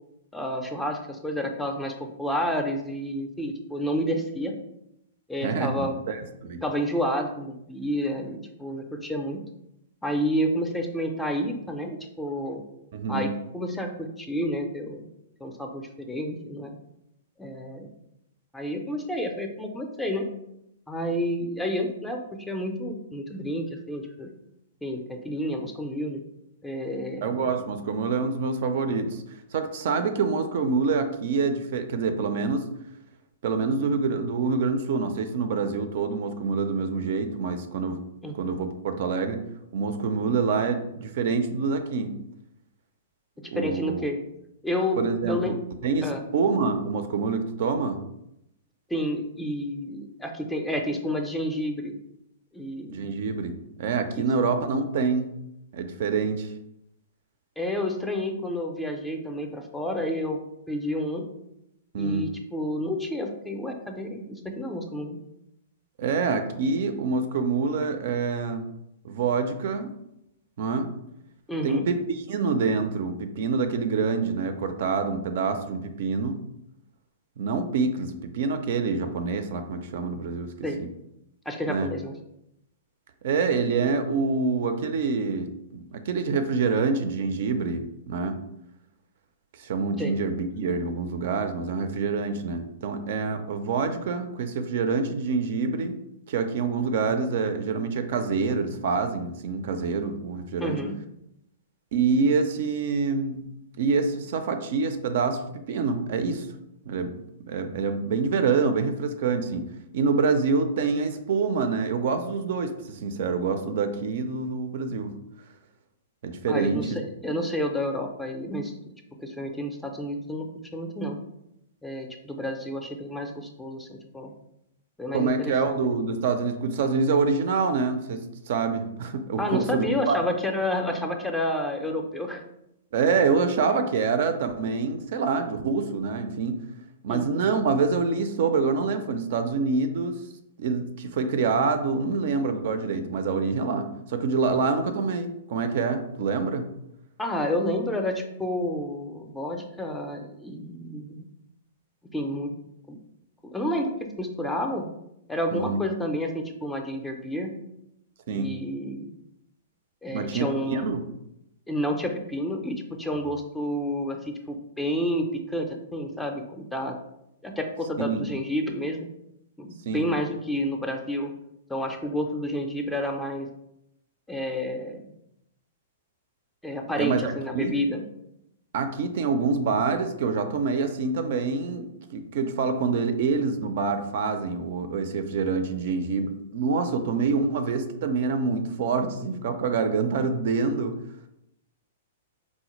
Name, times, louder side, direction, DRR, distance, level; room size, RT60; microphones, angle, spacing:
voice 1, 0.3-4.6 5.3-6.0 6.6-9.4 10.0-12.6 13.1-15.1 15.4-16.7 17.4-17.9 18.5-20.3 20.9-24.3 24.8-26.2 26.6-27.4 38.2-38.4 43.5-44.2 44.6-45.6 46.0-46.2 48.9-51.9 52.5-53.1 54.1-54.3 57.6-60.4 60.7-61.3 62.0-65.2 71.5-71.8 80.6-80.8 81.5-82.1 90.0-90.2 100.6-100.9 116.5-118.7 119.2-121.2 121.8-124.3 125.0-125.8 129.4-132.4 137.1-137.5 147.2-151.3 152.1-152.5 152.9-153.0 153.4-154.9 155.3-157.6 158.3-159.1 160.0-160.9 161.7-167.0 167.4-169.1 169.6-171.3 171.7-173.5 174.3-175.1 176.6-178.0, equal, 5° left, 3 dB, 0.4 m, -30 dB
voice 2, 5.4-6.6 12.9-13.3 27.2-32.7 33.4-38.0 38.3-39.4 39.7-42.2 43.5-44.0 45.0-45.6 45.8-48.0 52.9-55.3 55.7-56.5 61.9-62.3 66.0-68.7 69.0-69.9 70.6-70.9 71.6-76.4 77.4-80.9 81.7-81.9 83.2-88.4 89.6-96.0 96.3-100.8 101.9-103.4 103.8-106.5 106.9-107.2 107.5-109.7 109.9-115.1 116.2-116.9 125.1-130.2 132.9-136.6 137.0-140.2 140.6-146.7 155.5-155.9 158.3-158.5 160.1-161.1 168.0-168.3 169.9-170.1 177.0-177.8 178.7-190.9, right 4 dB, 60° right, 8 dB, 0.4 m, -26 dB
4.1 x 2.1 x 2.9 m, 0.81 s
hypercardioid pair, 130°, 0 cm